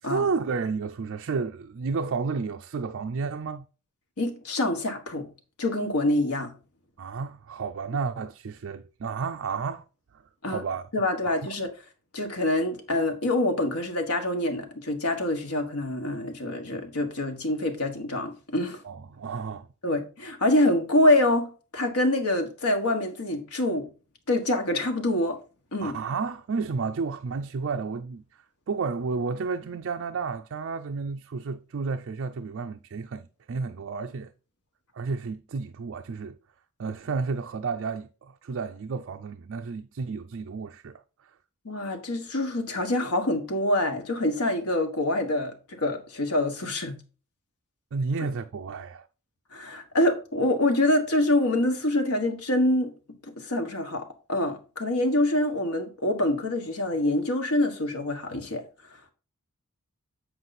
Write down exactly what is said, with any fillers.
四个人一个宿舍，是一个房子里有四个房间吗？一上下铺，就跟国内一样啊，好吧，那其实啊啊，好啊，吧，对吧？对吧？就是就可能呃，因为我本科是在加州念的，就加州的学校可能嗯、呃，就就就就经费比较紧张，嗯，哦啊，对，而且很贵哦，它跟那个在外面自己住的价格差不多，嗯。啊？为什么？就蛮奇怪的。我不管我我这边这边加拿大，加拿大这边的宿舍住在学校就比外面便宜很便宜很多，而且而且是自己住啊，就是呃虽然是和大家一住在一个房子里面，但是自己有自己的卧室啊。哇，这住宿条件好很多哎，就很像一个国外的这个学校的宿舍。那你也在国外呀？呃，我我觉得就是我们的宿舍条件真不算不上好，嗯，可能研究生我们我本科的学校的研究生的宿舍会好一些。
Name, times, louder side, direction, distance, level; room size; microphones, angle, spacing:
voice 1, 0.0-3.6 7.0-9.8 10.1-11.5 18.8-19.7 25.8-34.3 34.9-36.4 36.8-41.3 47.9-49.1, right 4 dB, 60° right, 0.4 m, -32 dB
voice 2, 4.2-5.3 5.6-6.5 10.4-10.6 10.9-11.7 12.1-18.8 19.8-23.9 24.3-25.4 25.7-25.9 41.6-47.0 49.5-52.9 53.4-58.6, left 1 dB, 90° left, 1.4 m, -25 dB
8.1 x 4.8 x 4.1 m
head